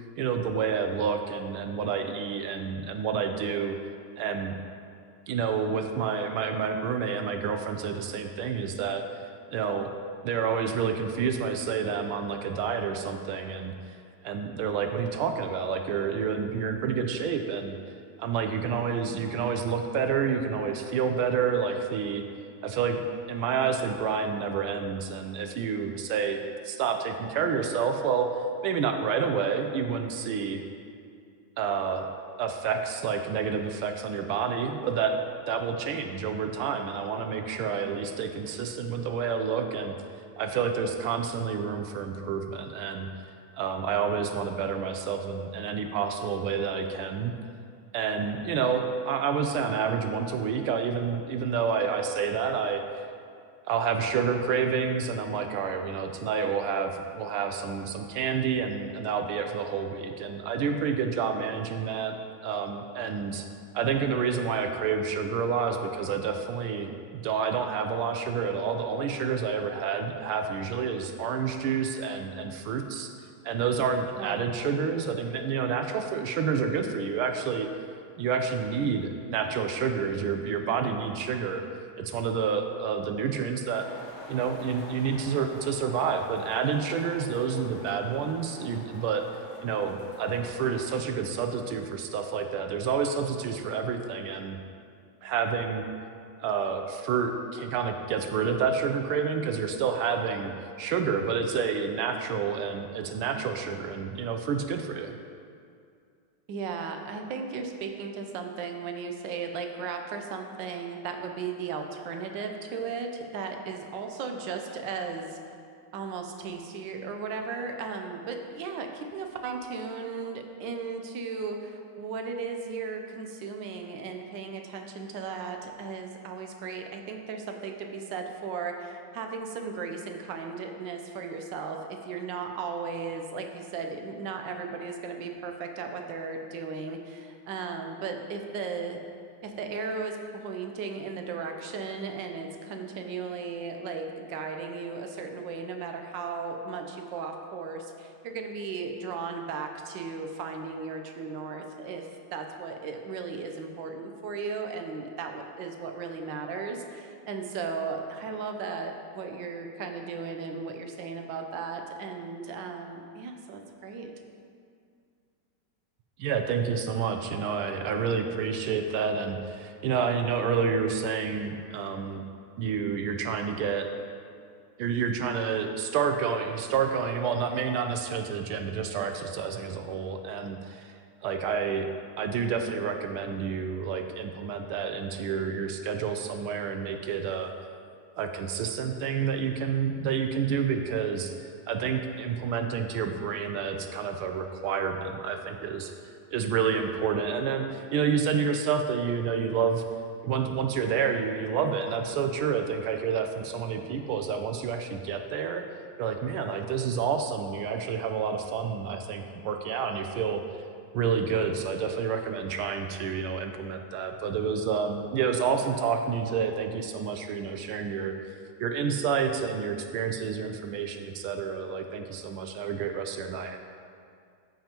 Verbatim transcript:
you know, the way I look and, and what I eat and, and what I do. And, you know, with my, my, my roommate and my girlfriend say the same thing is that, you know, they're always really confused when I say that I'm on like a diet or something. And, and they're like, what are you talking about? Like you're, you're in, you're in pretty good shape. And I'm like, you can always, you can always look better. You can always feel better. Like the, I feel like in my eyes, the grind never ends. And if you say, stop taking care of yourself, well, maybe not right away. You wouldn't see uh, effects, like negative effects on your body, but that, that will change over time. And I want to make sure I at least stay consistent with the way I look. And I feel like there's constantly room for improvement. And um, I always want to better myself in, in any possible way that I can. And, you know, I, I would say on average once a week, I even, even though I, I say that, I, I'll have sugar cravings and I'm like, all right, you know, tonight we'll have, we'll have some, some candy and, and that'll be it for the whole week. And I do a pretty good job managing that. Um, and I think the reason why I crave sugar a lot is because I definitely don't, I don't have a lot of sugar at all. The only sugars I ever had have usually is orange juice and, and fruits. And those aren't added sugars. I think that, you know, natural sugars are good for you. Actually, you actually need natural sugars. Your, your body needs sugar. It's one of the, uh, the nutrients that, you know, you, you need to, sur to survive. But added sugars, those are the bad ones. You, but, you know, I think fruit is such a good substitute for stuff like that. There's always substitutes for everything. And having uh, fruit can kind of gets rid of that sugar craving because you're still having sugar, but it's a natural and it's a natural sugar. And, you know, fruit's good for you. Yeah, I think you're speaking to something when you say like grab for something that would be the alternative to it that is also just as almost tasty or whatever. Um, but yeah, keeping a fine tuned into what it is you're consuming and paying attention to that is always great. I think there's something to be said for having some grace and kindness for yourself. If you're not always, like you said, not everybody is going to be perfect at what they're doing. Um, but if the if the arrow is pointing in the direction and it's continually like guiding you a certain way, no matter how much you go off course, you're going to be drawn back to finding your true north if that's what it really is important for you, and that is what really matters. And so I love that, what you're kind of doing and what you're saying about that. And um, yeah, so that's great. Yeah, thank you so much. You know, I, I really appreciate that. And, you know, I you know earlier you were saying um, you you're trying to get you're you're trying to start going, start going, well not maybe not necessarily to the gym, but just start exercising as a whole. And like I I do definitely recommend you like implement that into your, your schedule somewhere and make it a a consistent thing that you can that you can do, because I think implementing to your brain that it's kind of a requirement, I think is is really important. And then, you know, you said to yourself that you know you love once once you're there, you, you love it. And that's so true. I think I hear that from so many people, is that once you actually get there, you're like, man, like this is awesome. You actually have a lot of fun, I think, working out, and you feel really good. So I definitely recommend trying to, you know, implement that. But it was um yeah, it was awesome talking to you today. Thank you so much for, you know, sharing your your insights and your experiences, your information, et cetera. Like, thank you so much. Have a great rest of your night.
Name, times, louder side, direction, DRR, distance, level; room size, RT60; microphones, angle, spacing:
voice 1, 0.2-3.8 4.2-4.6 5.3-9.1 9.5-9.9 10.2-13.7 14.2-17.8 18.2-22.2 22.6-23.0 23.3-28.3 28.6-30.6 31.6-32.1 32.4-35.2 35.5-40.0 40.4-43.1 43.5-47.3 47.9-52.8 53.7-62.2 62.4-63.5 63.7-73.1 73.4-77.7 78.2-81.6 82.0-83.9 84.3-89.3 89.6-94.6 95.2-95.8 96.4-100.5 100.8-105.2 166.2-172.2 172.6-173.9 174.8-180.9 181.2-181.9 182.2-187.5 188.2-191.3 191.7-195.9 196.3-199.8 200.2-205.6 206.0-210.4 210.9-218.1 218.6-223.6, right 6 dB, 90° right, 6 dB, 1.5 m, -29 dB
pluie-grenier, 83.7-91.0, left 1 dB, 30° left, 0.5 m, -46 dB
voice 2, 106.5-115.5 115.9-139.0 139.4-164.1, right 5 dB, 70° right, 4 dB, 1.3 m, -36 dB
13.5 x 5.7 x 2.9 m, 2.3 s
omnidirectional pair, 2.3 m